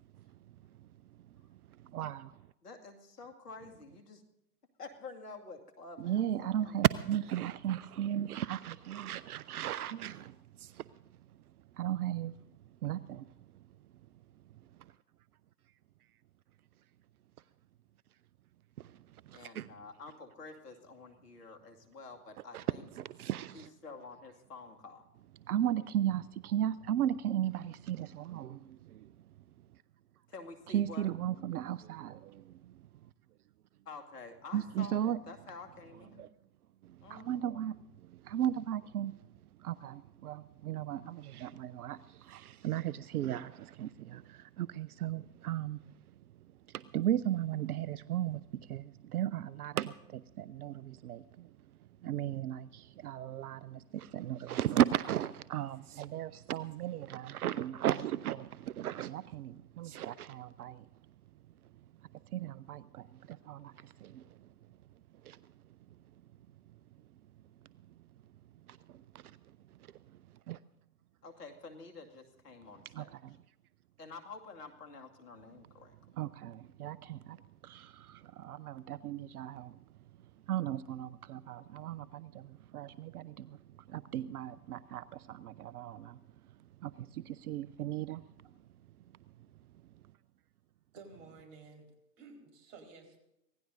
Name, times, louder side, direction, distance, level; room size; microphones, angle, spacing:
voice 1, 1.5-2.4 6.0-10.9 11.7-12.3 12.8-13.3 14.8-14.9 18.8-19.7 22.5-22.6 23.0-23.7 25.5-29.1 30.7-32.8 34.5-35.2 36.2-36.3 36.8-39.2 39.6-45.8 46.7-51.5 52.0-60.9 62.3-64.5 65.2-65.4 68.7-69.4 70.5-70.6 72.9-73.3 76.2-79.8 80.5-83.6 83.9-86.2 86.8-88.2, right 11 dB, 70° right, 0.6 m, -36 dB
voice 2, 2.6-4.2 4.8-6.8 19.3-22.9 23.5-25.1 30.3-31.1 33.9-36.3 37.0-37.5 71.2-73.1 74.0-75.9, left 4 dB, 80° left, 2.4 m, -49 dB
voice 3, 90.9-91.9 92.2-93.2, right 4 dB, 50° right, 4.7 m, -53 dB
25.0 x 18.0 x 2.7 m
hypercardioid pair, 105°, 47 cm